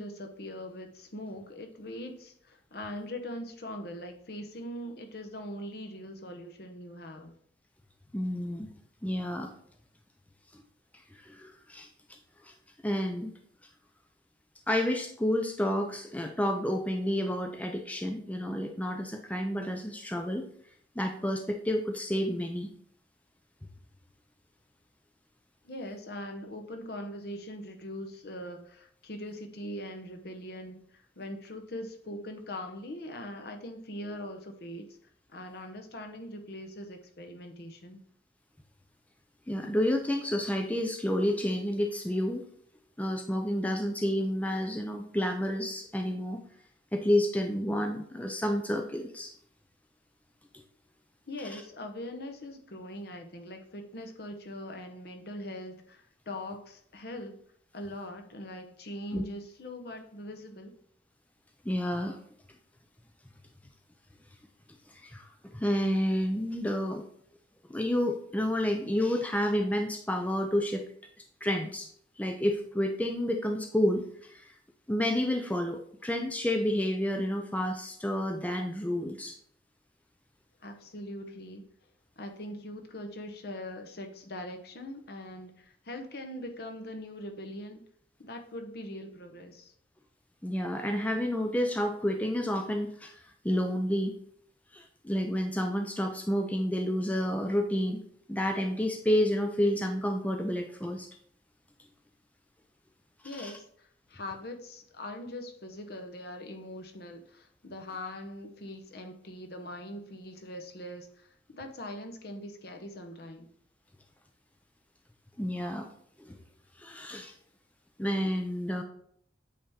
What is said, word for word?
disappear with smoke, it waits and returns stronger. Like facing it is the only real solution you have. Mm, yeah, and I wish schools talks uh, talked openly about addiction. You know, like not as a crime but as a struggle. That perspective could save many. Yes, and open conversation reduce uh, curiosity and rebellion. When truth is spoken calmly, uh, I think fear also fades, and understanding replaces experimentation. Yeah. Do you think society is slowly changing its view? Uh, smoking doesn't seem as you know glamorous anymore, at least in one uh, some circles. Yes, awareness is growing, I think, like fitness culture and mental health talks help a lot. Like change is slow but visible. Yeah, and uh, you, you know like youth have immense power to shift trends. Like if quitting becomes cool, many will follow. Trends shape behavior, you know, faster than rules. Absolutely. I think youth culture sh- sets direction and health can become the new rebellion. That would be real progress. Yeah, and have you noticed how quitting is often lonely? Like when someone stops smoking, they lose a routine. That empty space, you know, feels uncomfortable at first. Yes, habits aren't just physical, they are emotional. The hand feels empty, the mind feels restless. That silence can be scary sometimes. Yeah, and uh,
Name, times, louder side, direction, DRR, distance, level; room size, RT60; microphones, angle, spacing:
voice 1, 0.0-7.3 25.6-38.0 51.3-57.4 57.7-60.7 80.6-81.7 82.2-87.8 88.2-89.7 103.2-113.5, left 1 dB, 55° left, 5 dB, 0.9 m, -42 dB
voice 2, 8.1-8.7 9.0-9.5 11.1-11.9 12.4-12.5 12.8-13.3 14.7-20.5 21.0-22.7 39.5-42.5 43.0-46.4 46.9-49.3 59.1-59.2 61.6-62.2 64.9-67.0 67.7-70.8 71.4-71.9 72.2-74.5 74.9-79.4 90.4-93.2 93.4-94.1 94.7-98.0 98.3-101.1 103.4-103.5 115.4-115.9 116.2-116.4 116.8-117.3 118.0-118.8, equal, 10° left, 4 dB, 0.5 m, -30 dB
8.5 x 3.6 x 4.2 m, 0.63 s
head